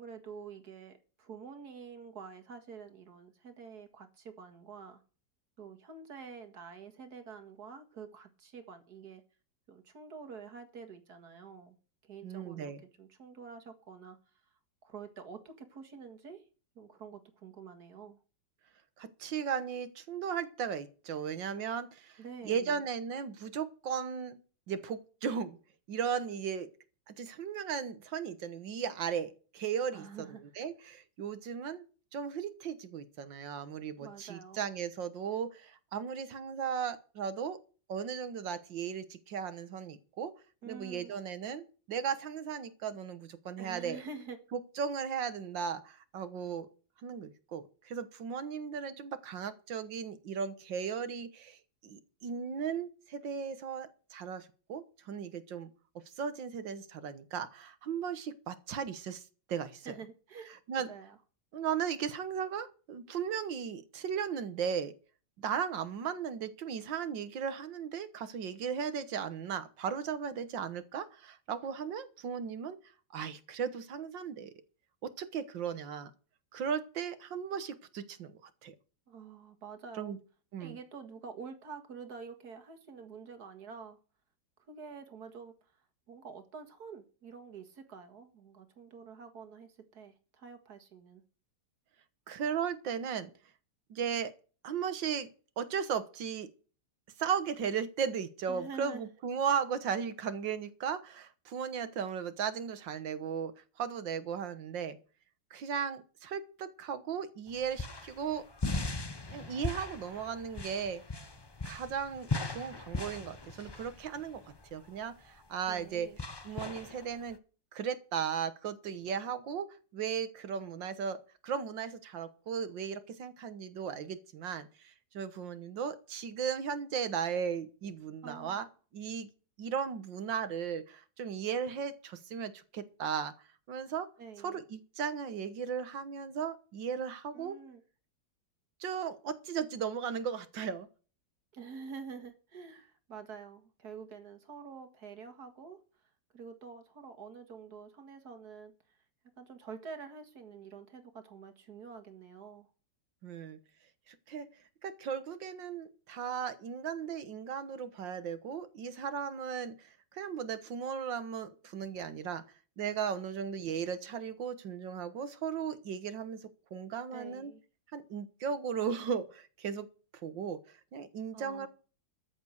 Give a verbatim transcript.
그래도 이게 부모님과의 사실은 이런 세대의 가치관과 또 현재 나의 세대관과 그 가치관 이게 좀 충돌을 할 때도 있잖아요. 음 개인적으로 네. 이렇게 좀 충돌하셨거나 그럴 때 어떻게 푸시는지 좀 그런 것도 궁금하네요. 가치관이 충돌할 때가 있죠. 왜냐하면 네. 예전에는 무조건 이제 복종 이런 이게 아주 선명한 선이 있잖아요. 위아래 계열이 있었는데 요즘은 좀 흐릿해지고 있잖아요. 아무리 뭐 맞아요. 직장에서도 아무리 상사라도 어느 정도 나한테 예의를 지켜야 하는 선이 있고 근데 뭐 음. 예전에는 "내가 상사니까 너는 무조건 해야 돼. 복종을 해야 된다."라고 하는 거 있고 그래서 부모님들은 좀 더 강압적인 이런 계열이 이 있는 세대에서 자라셨고 저는 이게 좀 없어진 세대에서 자라니까 한 번씩 마찰이 있었을 때가 있어요. 그러니까 맞아요. 나는 이게 상사가 어 분명히 틀렸는데 나랑 안 맞는데 좀 이상한 얘기를 하는데 '가서 얘기를 해야 되지 않나. 바로잡아야 되지 않을까?'라고 하면 부모님은 "아이 그래도 상사인데 어떻게 그러냐." 그럴 때 한 번씩 부딪히는 것 같아요. 아 맞아요. 좀 근데 음. 이게 또 누가 "옳다. 그르다." 이렇게 할 수 있는 문제가 아니라 그게 정말 좀 뭔가 어떤 선 이런 게 있을까요? 뭔가 충돌을 하거나 했을 때 타협할 수 있는. 그럴 때는 이제 한 번씩 어쩔 수 없이 싸우게 될 때도 있죠. 그럼 뭐 부모하고 자식 관계니까 부모님한테 아무래도 짜증도 잘 내고 화도 내고 하는데 그냥 설득하고 이해를 시키고 그냥 이해하고 넘어가는 게 가장 좋은 방법인 것 같아요. 저는 그렇게 하는 것 같아요. 그냥 '아 이제 네. 부모님 세대는 그랬다.' 그것도 이해하고 왜 그런 문화에서 그런 문화에서 자랐고 왜 이렇게 생각하는지도 알겠지만 저희 부모님도 지금 현재 나의 이 아. 문화와 이 이런 문화를 좀 이해를 해 줬으면 좋겠다 하면서 서로 네. 입장을 얘기를 하면서 이해를 하고 음. 좀 어찌저찌 넘어가는 것 같아요. 맞아요. 결국에는 서로 배려하고 그리고 또 서로 어느 정도 선에서는 약간 좀 절제를 할 수 있는 이런 태도가 정말 중요하겠네요. 네. 이렇게 그러니까 결국에는 다 인간 대 인간으로 봐야 되고 이 사람은 그냥 뭐 내 부모로만 보는 게 아니라 내가 어느 정도 예의를 차리고 존중하고 서로 얘기를 하면서 공감하는 네. 한 인격으로 계속 보고 그냥 인정을 아.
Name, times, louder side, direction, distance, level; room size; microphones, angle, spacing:
voice 1, 0.0-5.0 5.6-9.2 9.7-11.8 12.0-12.7 13.0-14.2 14.8-16.4 16.8-18.2 22.2-22.8 29.9-30.5 34.0-34.6 40.6-41.1 43.6-44.4 59.9-60.6 60.9-61.2 79.1-80.2 80.6-84.0 84.7-91.2 98.5-99.1 115.7-116.2 128.2-128.7 134.2-134.6 137.3-137.8 141.5-145.8 146.3-149.0 149.4-152.7 167.1-167.6 171.3-171.7, right 5 dB, 60° right, 2.3 m, -48 dB
voice 2, 12.2-12.8 19.0-24.4 24.7-25.6 25.9-26.7 27.1-31.9 32.1-37.6 37.9-40.3 40.6-44.0 44.5-46.7 47.0-51.6 51.8-55.7 56.0-59.9 60.7-60.9 61.5-64.9 65.4-72.8 73.1-74.5 75.0-76.1 76.5-78.3 78.6-78.8 80.0-80.2 80.5-80.8 92.3-93.3 93.9-94.3 94.6-95.3 95.6-96.5 97.2-103.5 103.8-105.0 105.5-108.5 109.3-111.0 111.7-114.4 114.7-116.1 116.4-117.4 117.7-128.7 128.9-129.3 129.6-133.3 133.7-134.1 134.4-137.6 138.8-140.9 153.2-153.6 154.1-154.5 154.8-162.4 162.8-167.5 167.9-169.9 170.2-170.6 170.9-171.7, right 7 dB, 85° right, 2.0 m, -36 dB
sound 1, 107.5-117.4, left 3 dB, 25° left, 0.5 m, -39 dB
13.5 x 7.9 x 6.5 m
omnidirectional pair, 2.0 m